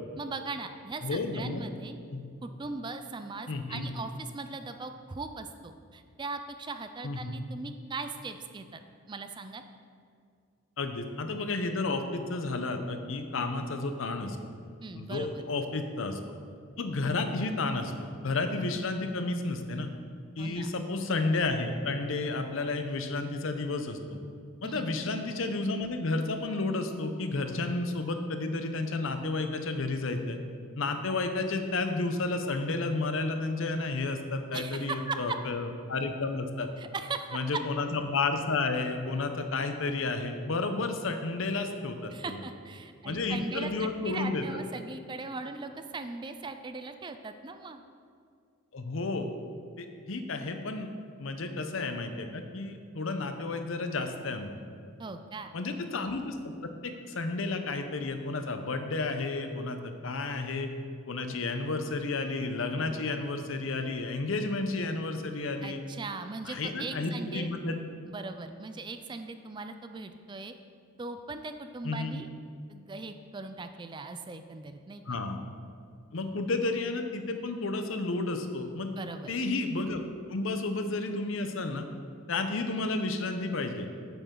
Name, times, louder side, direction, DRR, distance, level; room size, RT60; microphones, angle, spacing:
voice 1, 0.2-2.0 2.4-8.8 9.1-9.6 14.8-15.4 20.4-20.7 24.6-24.9 34.5-35.4 36.8-37.4 42.1-47.8 55.0-55.5 65.6-67.5 68.1-70.5 71.0-72.3 72.7-75.2 79.0-79.3, right 3 dB, 20° right, 8 dB, 0.3 m, -39 dB
voice 2, 1.0-1.6 2.1-2.2 3.5-3.9 7.0-7.4 10.8-14.4 14.9-16.2 16.8-17.9 18.2-19.9 20.4-24.0 24.6-30.4 30.8-36.7 37.3-42.4 43.0-44.5 48.7-49.3 49.8-50.9 51.2-54.5 55.5-60.7 61.1-65.8 66.5-67.8 71.8-72.1 75.1-75.4 76.1-78.9 79.3-80.0 80.3-81.9 82.3-83.9, left 3 dB, 70° left, 7 dB, 0.7 m, -31 dB
8.8 x 8.1 x 3.8 m, 2.3 s
head